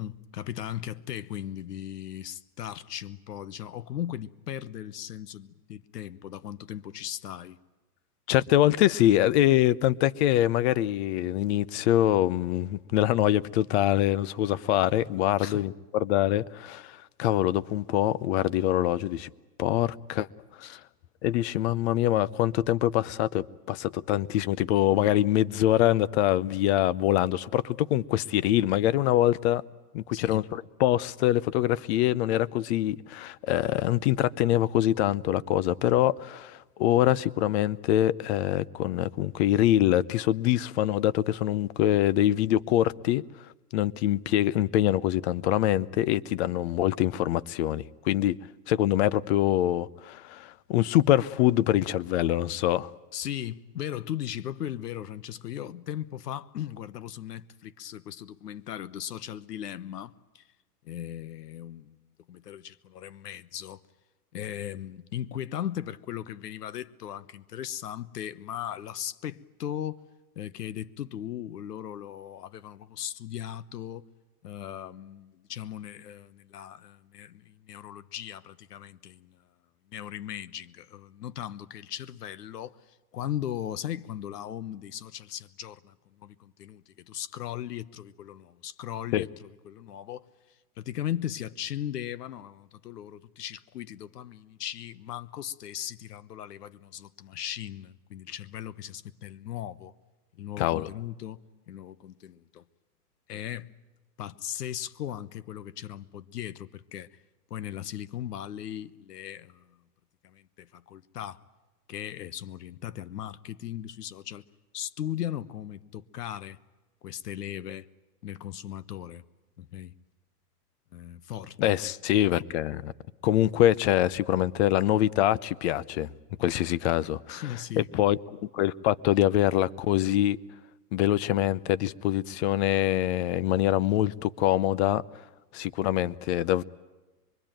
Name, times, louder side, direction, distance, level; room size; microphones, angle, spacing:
voice 1, 0.0-7.6 15.4-15.6 20.6-20.8 30.1-30.5 53.1-60.4 60.8-62.0 62.3-63.8 64.3-70.0 70.3-74.0 74.4-79.4 79.9-90.2 90.8-99.9 100.4-102.6 103.3-103.7 104.2-107.2 107.5-109.8 110.2-111.4 111.9-114.4 114.7-116.6 117.0-117.9 118.2-119.3 119.6-119.9 120.9-121.8 127.3-127.9, left 11 dB, 75° left, 1.1 m, -38 dB
voice 2, 8.3-19.3 19.6-20.3 20.6-20.8 21.2-29.6 29.9-43.2 43.7-48.4 48.7-52.9 89.1-89.2 100.6-100.9 121.6-122.9 123.2-126.1 126.4-127.4 127.8-130.4 130.9-135.0 135.5-136.6, left 13 dB, 45° left, 0.8 m, -24 dB
24.5 x 23.0 x 9.0 m
hypercardioid pair, 130°, 47 cm